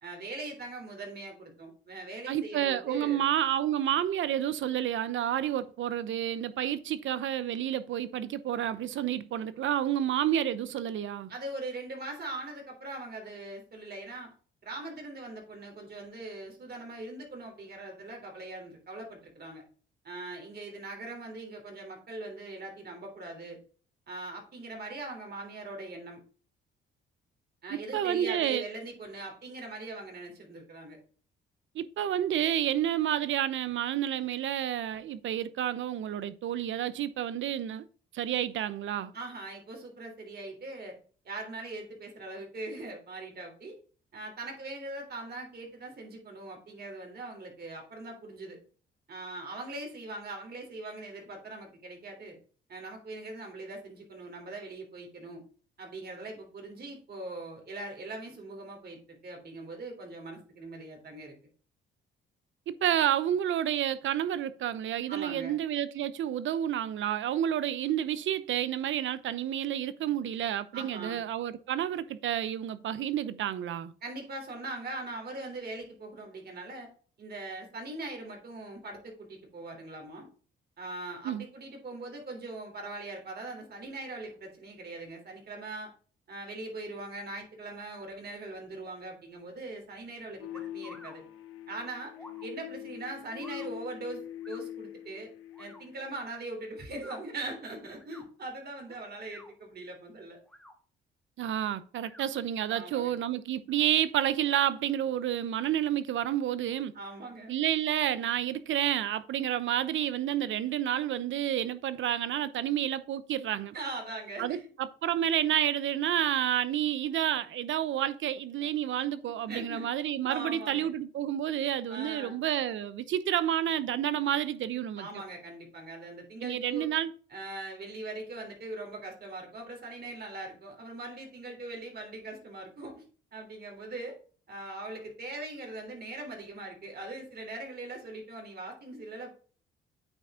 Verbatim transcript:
அ வேலைய தாங்க முதன்மையா குடுத்தோம். வே வேலை அ இப்ப செய்யும்போது உங்க மா அவங்க மாமியார் எதுவும் சொல்லலையா? இந்த ஆரி ஒர்க் போடுறது, இந்த பயிற்சிக்காக வெளியில போய் படிக்க போறேன் அப்படின்னு சொல்லிட்டு போனதுக்கெல்லாம் அவங்க மாமியார் எதுவும் சொல்லலையா? அது ஒரு ரெண்டு மாசம் ஆனதுக்கப்புறம் அவங்க அது சொல்லல. ஏன்னா, கிராமத்திலிருந்து வந்த பொண்ணு கொஞ்சம் வந்து சூதானமா இருந்துக்கணும் அப்படிங்கிறதுல கவலையா இருந்து கவலைப்பட்டுருக்கிறாங்க. அ இங்க இது நகரம் வந்து இங்க கொஞ்சம் மக்கள் வந்து எல்லாத்தையும் நம்பக்கூடாது. அ அப்படிங்கிற மாரி அவங்க மாமியாரோட எண்ணம். அ இப்ப எதுவும் வந்து தெரியாது, வெள்ளந்தி பொண்ணு அப்படிங்கிற மாரி அவங்க நெனச்சிருந்திருக்கிறாங்க. இப்ப வந்து என்ன மாதிரியான மனநிலைமையில இப்ப இருக்காங்க உங்களுடைய தோழி? அதாச்சும் இப்ப வந்து ந சரியாயிட்டாங்களா? ஆஹா, இப்போ சூப்பரா சரியாயிட்டு, யாருனாலும் எதிர்த்து பேசுற அளவுக்கு மாறிட்டாப்படி. அ தனக்கு வேணுங்கிறத தான் தான் கேட்டு தான் செஞ்சுக்கணும் அப்படிங்கிறது வந்து அவங்களுக்கு அப்புறம் தான் புரிஞ்சுது. அ அவங்களே செய்வாங்க, அவங்களே செய்வாங்கன்னு எதிர்பார்த்தா நமக்கு கிடைக்காது. அ நமக்கு வேணுங்கிறது நம்மளே தான் செஞ்சுக்கணும். நம்ம தான் வெளிய போய்க்கணும். அப்படிங்கிறதெல்லாம் இப்போ புரிஞ்சு, இப்போ எல்லா எல்லாமே சுமூகமா போயிட்டுருக்கு அப்படிங்கும்போது, கொஞ்சம் மனசுக்கு நிம்மதியா தாங்க இருக்கு. இப்ப அவங்களுடைய கணவர் இருக்காங்க இல்லையா? இதுல ஆமாங்க. எந்த விதத்திலயாச்சும் உதவுனாங்களா? அவங்களோட இந்த விஷயத்த இந்த மாரி என்னால தனிமையில இருக்க முடியல ஆஹா. அப்படிங்கிறத அவர் கணவர்கிட்ட இவங்க பகிர்ந்துக்கிட்டாங்களா? கண்டிப்பா சொன்னாங்க. ஆனா, அவரு வந்து வேலைக்கு போகணும் அப்படிங்கிறனால, இந்த சனி, ஞாயிறு மட்டும் படத்துக்கு கூட்டிட்டு போவாருங்களாமா. ஆ அப்படி ம். கூட்டிட்டு போம்போது கொஞ்சம் பரவாயில்லையா இருக்கும். அதாவது அந்த சனி, ஞாயிறு அவளுக்கு பிரச்சனையே கிடையாதுங்க. சனிக்கிழமை அ வெளிய போயிருவாங்க. ஞாயித்துக்கிழமை உறவினர்கள் வந்துருவாங்க அப்படிங்கும்போது, சனி, ஞாயிறு அவளுக்கு பிரச்சனையே இருக்காது. ஆனா, என்ன பிரச்சனைன்னா, சனி, ஞாயிறு ஓவர் டோஸ் டோஸ் குடுத்துட்டு, அ திங்கட்கிழமை அனாதைய விட்டுட்டு போயிருவாங்க. அதுதான் வந்து அவனால ஏத்துக்க முடியல முதல்ல. ஆ கரெக்ட்டா சொன்னீங்க. அதாச்சும் ஆமாங்க. நமக்கு இப்படியே பழகிடலாம் அப்படிங்கிற ஒரு மனநிலைமைக்கு வரும்போது, ஆமாங்க. இல்ல, இல்ல நான் இருக்கிறேன் அப்படிங்கிற மாதிரி வந்து அந்த ரெண்டு நாள் வந்து என்ன பண்றாங்கன்னா, தனிமையில போக்கிர்றாங்க. அதாங்க. அதுக்கப்புறமேல என்ன ஆயிடுதுன்னா, "நீ இதான் இதான் உன் வாழ்க்கை. இதுலயே நீ வாழ்ந்துக்கோ" அப்படிங்கிற மாதிரி மறுபடியும் தள்ளி ஆமாங்க. விட்டுட்டு போகும்போது, அது ஆ. வந்து ரொம்ப விசித்திரமான தண்டனை மாதிரி தெரியும் நமக்கு. ஆமாங்க. கண்டிப்பாங்க. அது அந்த நீங்க திங்கள் டூ ரெண்டு நாள் அ வெள்ளி வரைக்கும் வந்துட்டு ரொம்ப கஷ்டமா இருக்கும். அப்புறம் சனி, ஞாயிறு நல்லா இருக்கும். அப்புறம் மறுபடியும் திங்கள் டூ வெள்ளி மறுபடியும் கஷ்டமா இருக்கும். அப்படிங்கம்போது, அ அவளுக்கு தேவைங்கிறது வந்து நேரம் அதிகமா இருக்கு. அதுவும் சில நேரங்கள்ல எல்லாம் சொல்லிட்டோம், "நீ வாஷிங் மிஷின்ல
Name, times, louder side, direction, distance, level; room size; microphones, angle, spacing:
voice 1, 0.0-3.2 11.3-14.3 14.6-19.6 20.0-23.6 24.1-26.2 27.6-31.0 39.1-40.9 41.3-43.8 44.1-48.6 49.1-52.4 52.7-55.4 55.8-61.3 65.1-65.6 70.7-71.2 74.0-76.9 77.2-80.3 80.8-85.9 86.3-91.2 91.7-92.1 92.4-95.3 95.6-100.4 102.7-103.1 104.7-104.8 106.9-107.6 113.7-114.7 118.6-118.7 119.5-119.9 120.2-120.9 121.9-122.4 125.0-126.9 127.3-133.0 133.3-134.2 134.5-139.3, right 2 dB, 50° right, 3.5 m, -41 dB
voice 2, 2.3-11.3 27.7-28.6 31.7-37.8 38.1-39.1 62.7-73.9 81.2-81.4 101.4-106.9 107.5-113.7 114.4-125.1 126.4-127.1, right 11 dB, 70° right, 0.7 m, -30 dB
sound 1, 90.4-96.2, left 13 dB, 85° left, 1.0 m, -43 dB
sound 2, 90.5-91.2 92.1-92.5 93.4-93.7 94.4-94.6 95.5-95.8 96.9-97.2 98.0-98.3 99.1-99.5 100.4-100.7 102.0-102.3, left 1 dB, 5° left, 2.1 m, -50 dB
9.0 x 4.4 x 3.7 m
cardioid pair, 75°, 21 cm